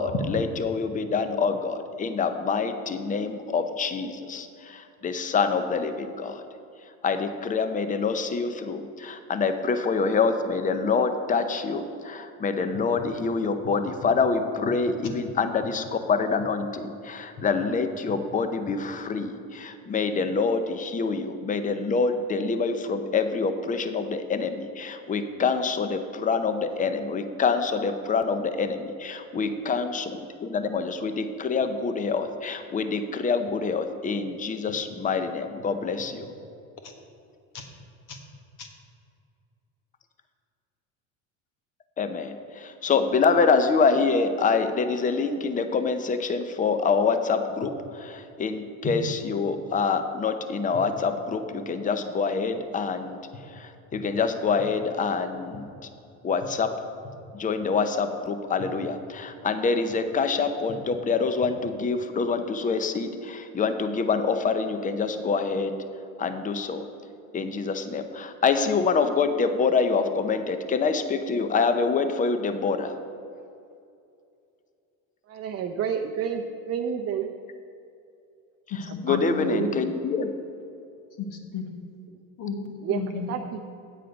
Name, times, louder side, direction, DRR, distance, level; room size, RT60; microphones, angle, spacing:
voice 1, 0.0-6.4 7.0-36.3 42.0-53.2 53.5-55.7 56.2-56.7 57.3-65.8 66.2-66.9 67.3-72.9 79.0-80.3, left 5 dB, 20° left, 9 dB, 0.7 m, -26 dB
voice 2, 75.3-77.3 79.1-80.0 82.8-83.6, right 7 dB, 35° right, 4 dB, 0.6 m, -30 dB
voice 3, 78.7-79.7 81.2-81.7 82.4-83.4, left 5 dB, 50° left, 3 dB, 1.6 m, -34 dB
9.0 x 7.5 x 5.2 m, 2.5 s
supercardioid pair, 100°, 41 cm